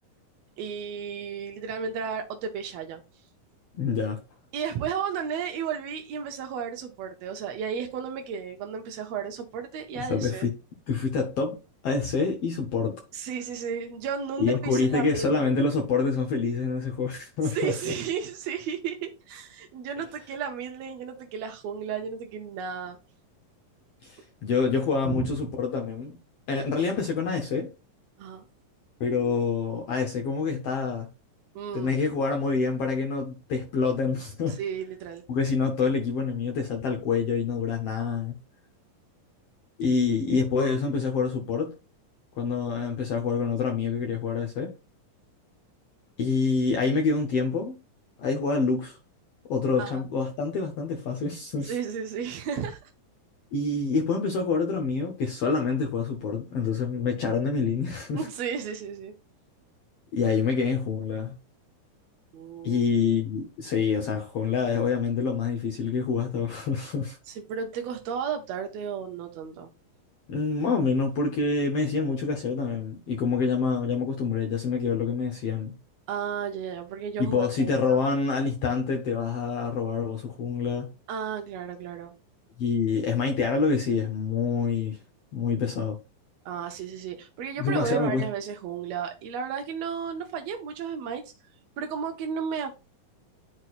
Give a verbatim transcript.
y literalmente era O T P ya. Ya. Y después abandoné y volví y empecé a jugar de soporte. O sea, y ahí es cuando me quedé, cuando empecé a jugar de soporte y O sea, te A D C. fui- te fuiste a top, A D C y support. Sí, sí, sí. Yo Y nunca pisé descubriste la que mid. solamente los soportes son felices en ese juego. Sí, sí, sí. Yo no toqué la mid lane, yo no toqué la jungla, yo no toqué nada. Yo, yo jugaba mucho support también. Eh, En realidad empecé con A D C, Ajá. pero A D C como que está... Tenés Mm, que jugar muy bien para que no te exploten. sí, literal. Porque si no, todo el equipo enemigo te salta al cuello y no duras nada. Y, y después de eso empecé a jugar support. Cuando empecé a jugar con otro amigo que quería jugar A D C. Y ahí me quedé un tiempo. Ahí jugaba Lux. Otro champ Ajá. bastante, bastante fácil. Sí, sí, sí. Y, y después empezó a jugar otro amigo que solamente juega support. Entonces me echaron de mi línea. Sí, sí, sí, sí. Y ahí me quedé en jungla. Mm, Y sí, o sea, jungla es obviamente lo más difícil que jugaste. sí, pero ¿te costó adaptarte o no tanto? Mm, Más o menos, porque me decían mucho que hacer también. Y como que ya me, ya me acostumbré, ya se me quedó lo que me decían. Ah, ya, ya, porque yo jugué Tipo, si te jungla. roban al instante, te vas a robar vos su jungla. Ah, claro, claro. Y es maitear lo que sí, es muy, muy pesado. Ah, sí, sí, sí. Porque yo probé Demasiado me varias cuesta. veces jungla y la verdad es que no, no fallé en muchos smites, pero como que no me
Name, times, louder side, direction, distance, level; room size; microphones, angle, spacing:
voice 1, 0.6-3.0 4.5-10.5 13.1-15.5 17.4-23.0 25.0-25.3 28.2-28.4 31.5-31.9 34.5-35.2 49.8-50.0 51.6-52.8 58.1-59.1 62.3-62.8 67.3-69.7 76.1-78.0 81.1-82.1 86.4-91.2 91.8-92.8, right 7 dB, 85° right, 1.4 m, -33 dB
voice 2, 3.7-4.2 9.9-10.5 10.9-13.0 14.4-17.9 24.0-26.1 26.5-27.7 29.0-31.1 31.7-34.6 35.3-38.4 39.8-41.7 42.3-44.7 46.2-47.7 48.2-49.0 49.5-51.8 53.5-58.3 60.1-61.4 62.6-67.2 70.3-75.8 77.2-80.9 82.6-85.0 85.3-86.0 87.6-88.2, left 4 dB, 75° left, 1.4 m, -27 dB
11.0 x 4.2 x 2.4 m
omnidirectional pair, 4.0 m